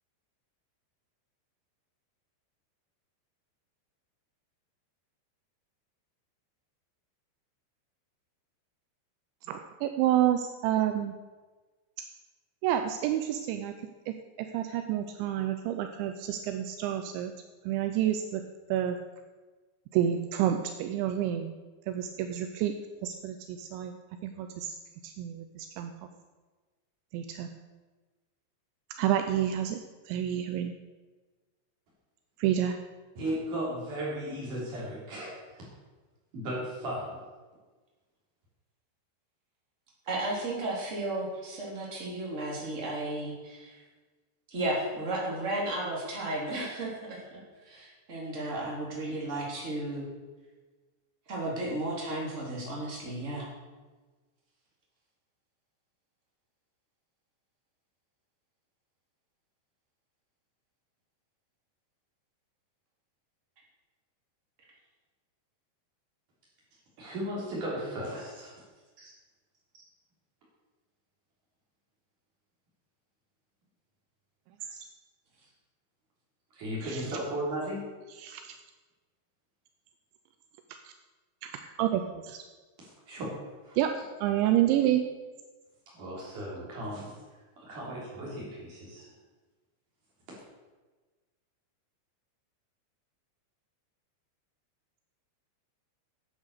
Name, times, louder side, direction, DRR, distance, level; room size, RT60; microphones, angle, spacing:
voice 1, 9.5-11.2 12.0-12.1 12.6-13.7 14.1-17.3 17.7-18.4 18.7-19.0 19.9-21.5 21.9-22.7 23.0-24.0 24.2-24.8 25.0-25.9 27.1-27.5 29.0-29.8 30.1-30.7 32.4-32.8 74.7-74.8 76.8-77.0 78.2-78.6 80.9-81.0 81.4-82.4 83.8-83.9 84.2-85.0, right 11 dB, 80° right, 7 dB, 2.9 m, -29 dB
voice 2, 33.2-35.7 36.3-37.2 67.0-68.5 69.0-69.1 74.7-74.8 76.5-77.8 82.8-83.3 83.6-83.8 85.9-87.2 87.6-89.1, right 1 dB, 45° right, -4 dB, 4.4 m, -36 dB
voice 3, 40.1-43.8 44.5-50.1 51.3-53.5, right 1 dB, 20° right, -3 dB, 2.3 m, -34 dB
11.0 x 8.4 x 6.6 m, 1.3 s
omnidirectional pair, 5.4 m